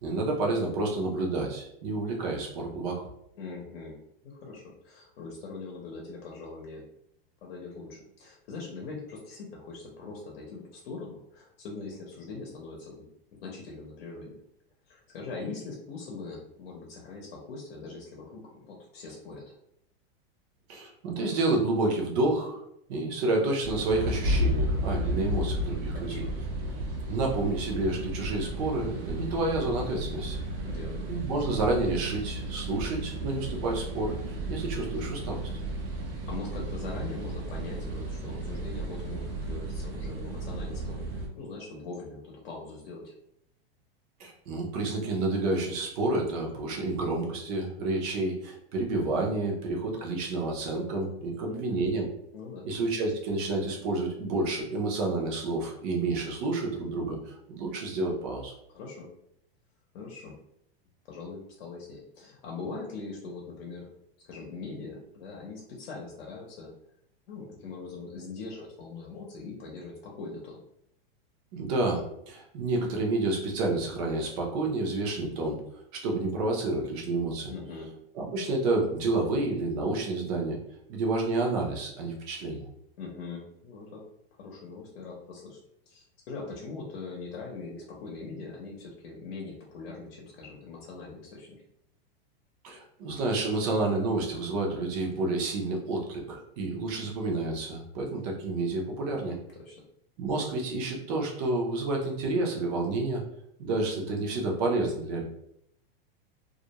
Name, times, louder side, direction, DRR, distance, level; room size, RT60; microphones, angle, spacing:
voice 1, 0.0-3.0 20.7-22.6 22.9-26.3 27.1-30.4 31.1-35.5 44.2-52.1 52.6-58.5 71.5-75.6 75.9-77.5 78.1-80.6 80.9-82.6 92.6-99.4 100.2-103.2 103.6-105.2, right 2 dB, 40° right, 0 dB, 0.6 m, -29 dB
voice 2, 3.4-4.0 4.2-6.8 7.4-13.1 13.4-14.4 14.9-19.6 25.9-26.3 30.6-31.1 36.3-43.1 51.5-51.9 52.3-52.7 58.7-59.1 59.9-60.4 61.1-63.9 64.2-66.7 67.3-70.6 77.5-77.9 83.0-84.0 84.4-85.6 85.9-91.6 99.0-99.8, left 4 dB, 70° left, -2 dB, 0.7 m, -42 dB
sound 1, 23.6-41.3, right 1 dB, 70° right, 0.7 m, -33 dB
2.4 x 2.1 x 2.8 m, 0.76 s
supercardioid pair, 155°, 30 cm